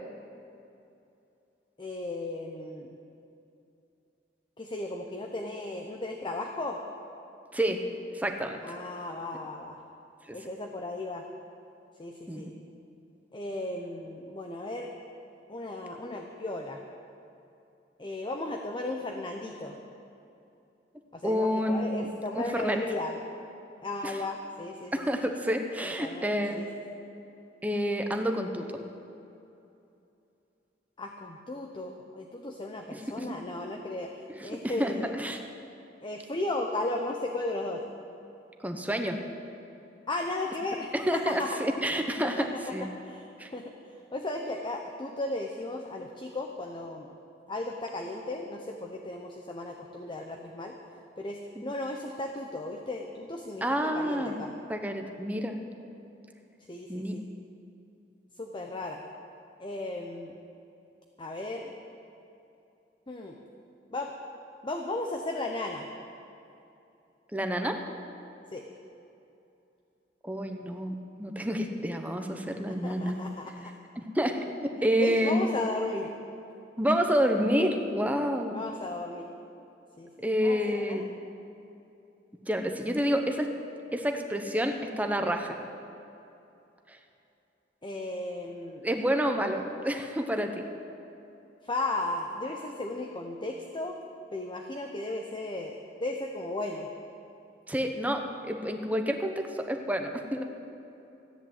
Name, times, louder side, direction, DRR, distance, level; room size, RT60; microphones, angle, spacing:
voice 1, 1.8-3.0 4.6-6.8 8.6-9.8 10.3-11.3 12.0-12.5 13.3-14.9 15.5-16.8 18.0-19.8 21.1-23.2 23.8-25.1 25.8-26.7 31.0-35.1 36.0-37.8 40.1-41.6 42.2-42.7 43.0-43.3 43.5-43.7 44.1-47.2 47.5-50.7 51.2-54.5 56.7-57.2 58.4-59.0 59.6-60.3 61.2-61.7 63.1-63.4 63.9-64.1 64.6-65.9 68.5-68.6 72.7-73.7 75.0-76.1 78.5-79.3 80.0-81.0 87.8-88.8 91.6-94.0 94.3-96.9, left 2 dB, 25° left, 2 dB, 0.8 m, -35 dB
voice 2, 8.1-8.6 10.3-10.4 12.3-12.5 21.2-22.0 22.3-22.8 24.0-24.1 24.9-26.6 27.6-28.7 32.9-33.2 34.3-35.4 38.6-39.2 40.9-42.9 43.4-43.5 53.6-54.4 54.7-55.6 56.9-57.2 67.3-67.8 70.2-73.2 74.0-75.5 76.8-78.6 80.2-81.0 82.5-83.5 83.9-85.6 86.9-87.0 88.8-90.6 97.7-100.4, equal, 10° right, 4 dB, 1.0 m, -29 dB
14.0 x 10.0 x 8.0 m, 2.7 s
head